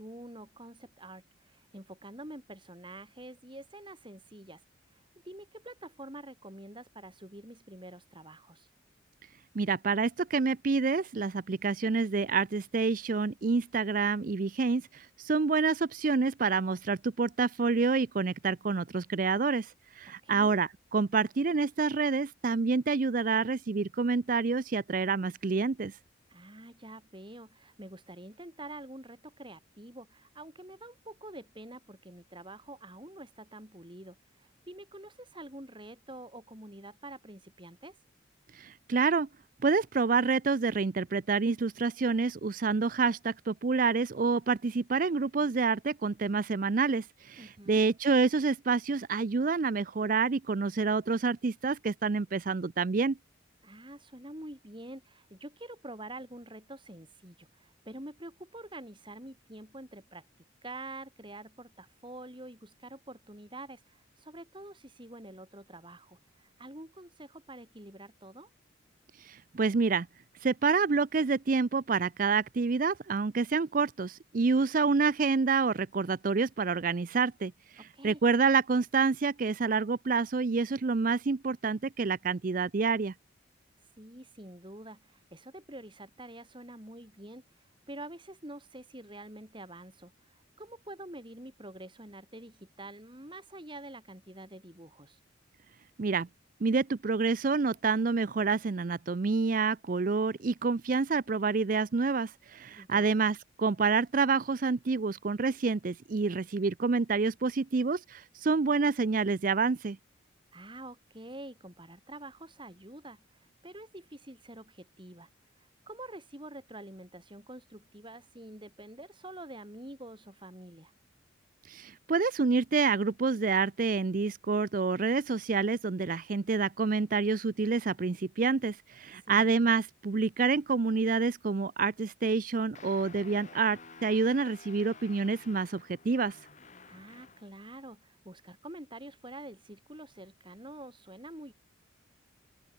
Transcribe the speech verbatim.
moon o concept art, enfocándome en personajes y escenas sencillas. Dime, ¿qué plataforma recomiendas para subir mis primeros trabajos? Mira, para esto que me pides, las aplicaciones de ArtStation, Instagram y Behance son buenas opciones para mostrar tu portafolio y conectar con otros creadores. Ok. Ahora, compartir en estas redes también te ayudará a recibir comentarios y atraer a más clientes. Ah, ya veo. Me gustaría intentar algún reto creativo, aunque me da un poco de pena porque mi trabajo aún no está tan pulido. Dime, ¿conoces algún reto o comunidad para principiantes? Claro, puedes probar retos de reinterpretar ilustraciones usando hashtags populares o participar en grupos de arte con temas semanales. De Ujú. hecho, esos espacios ayudan a mejorar y conocer a otros artistas que están empezando también. Ah, suena muy bien. Yo quiero probar algún reto sencillo, pero me preocupa organizar mi tiempo entre practicar, crear portafolio y buscar oportunidades, sobre todo si sigo en el otro trabajo. ¿Algún consejo para equilibrar todo? Pues mira, separa bloques de tiempo para cada actividad, aunque sean cortos, y usa una agenda o recordatorios para organizarte. Ok. Recuerda la constancia que es a largo plazo y eso es lo más importante que la cantidad diaria. Sí, sin duda. Eso de priorizar tareas suena muy bien, pero a veces no sé si realmente avanzo. ¿Cómo puedo medir mi progreso en arte digital más allá de la cantidad de dibujos? Mira, mide tu progreso notando mejoras en anatomía, color y confianza al probar ideas nuevas. Ya. Además, comparar trabajos antiguos con recientes y recibir comentarios positivos son buenas señales de avance. Ah, ok, comparar trabajos ayuda, pero es difícil ser objetiva. ¿Cómo recibo retroalimentación constructiva sin depender solo de amigos o familia? Puedes unirte a grupos de arte en Discord o redes sociales donde la gente da comentarios útiles a principiantes. Sí. Además, publicar en comunidades como ArtStation o DeviantArt te ayudan a recibir opiniones más objetivas. Ah, claro, buscar comentarios fuera del círculo cercano suena muy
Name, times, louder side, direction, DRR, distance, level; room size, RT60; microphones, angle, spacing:
voice 1, 0.0-4.6 4.9-8.7 20.2-20.5 26.3-38.0 47.4-47.8 53.6-60.2 60.6-68.5 77.8-78.2 84.0-87.4 87.9-95.2 102.8-103.1 110.5-115.3 115.6-120.9 129.2-129.5 136.9-141.5, right 1 dB, 25° right, 6.4 m, -47 dB
voice 2, 9.5-25.9 38.5-39.3 39.6-53.2 69.2-70.1 70.4-83.1 96.0-96.3 96.6-110.0 121.7-136.4, right 4 dB, 45° right, 0.5 m, -28 dB
sound 1, 132.7-137.6, left 4 dB, 40° left, 5.0 m, -52 dB
open air
head